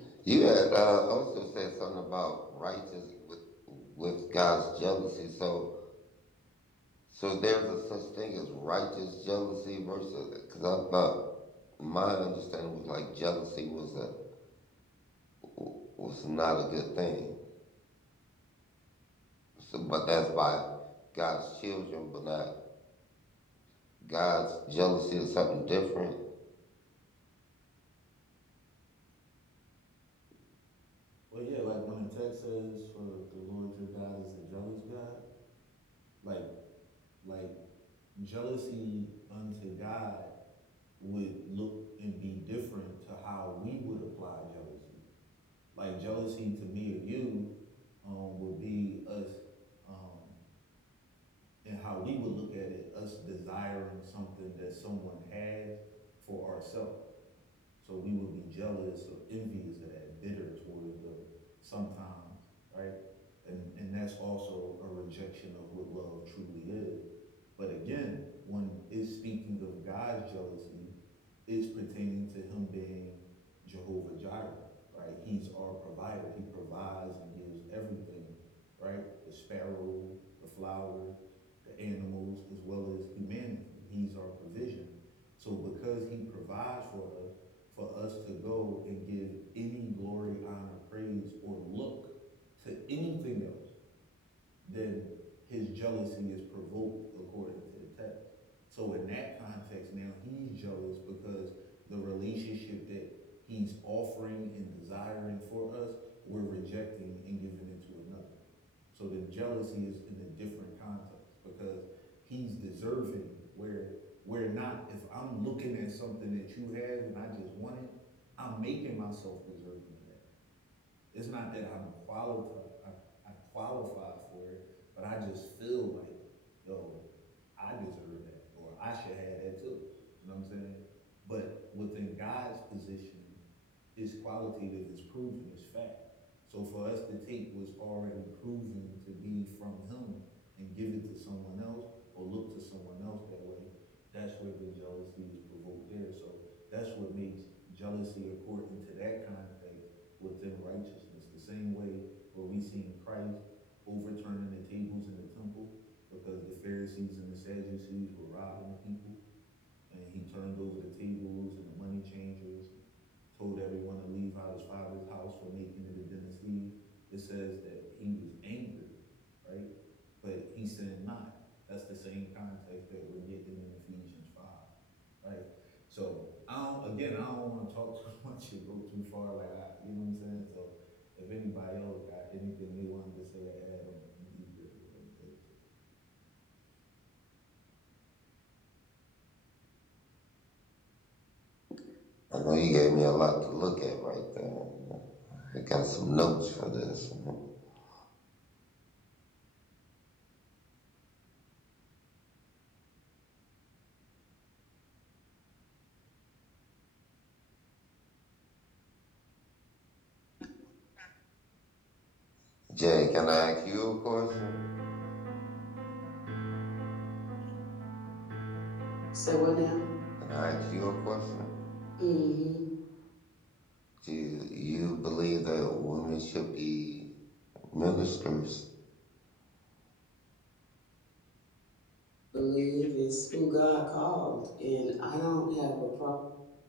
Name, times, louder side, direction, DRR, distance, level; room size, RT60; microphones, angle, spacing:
voice 1, 0.2-3.4 3.7-5.6 7.1-11.1 11.8-14.1 15.6-15.7 16.0-17.3 19.6-20.6 21.1-22.5 24.0-26.1 192.3-195.0 195.4-197.3 197.9-198.0 211.0-211.1 212.7-214.5 220.2-221.5 224.0-227.0 227.7-228.6, left 1 dB, 5° left, 3 dB, 0.3 m, -32 dB
voice 2, 31.3-35.2 36.2-36.5 37.2-37.5 38.2-40.3 41.0-41.7 42.0-45.0 45.8-47.5 48.0-49.4 49.8-50.3 51.6-55.7 56.3-56.9 57.8-61.3 61.6-62.3 62.7-62.9 63.4-67.0 67.6-68.2 68.4-70.9 71.5-73.2 73.6-74.6 74.9-78.3 78.8-80.1 80.4-81.1 81.6-84.9 85.4-87.3 87.8-91.9 92.6-93.6 94.6-95.1 95.5-98.1 98.7-101.5 101.9-103.1 103.5-105.9 106.2-108.3 109.0-111.2 111.6-111.8 112.3-113.9 114.2-117.9 118.4-120.2 121.1-122.9 123.2-124.6 125.0-126.1 126.6-127.0 127.6-129.8 130.2-130.8 131.2-133.4 134.0-135.9 136.5-140.2 140.6-141.8 142.1-143.7 144.1-146.4 146.7-147.4 147.7-149.8 150.2-152.0 152.3-153.3 153.9-155.7 156.2-159.1 159.9-162.6 163.4-166.7 167.1-168.9 169.4-169.7 170.2-171.3 171.7-174.6 175.2-175.4 175.9-176.2 176.5-180.7 181.2-185.3, right 1 dB, 85° right, 0 dB, 0.7 m, -41 dB
sound 1, 214.3-222.3, right 2 dB, 55° right, 0.4 m, -39 dB
voice 3, 219.1-219.8 222.0-222.6 232.3-236.1, equal, 90° left, -7 dB, 1.4 m, -30 dB
3.6 x 2.4 x 3.0 m, 0.98 s
head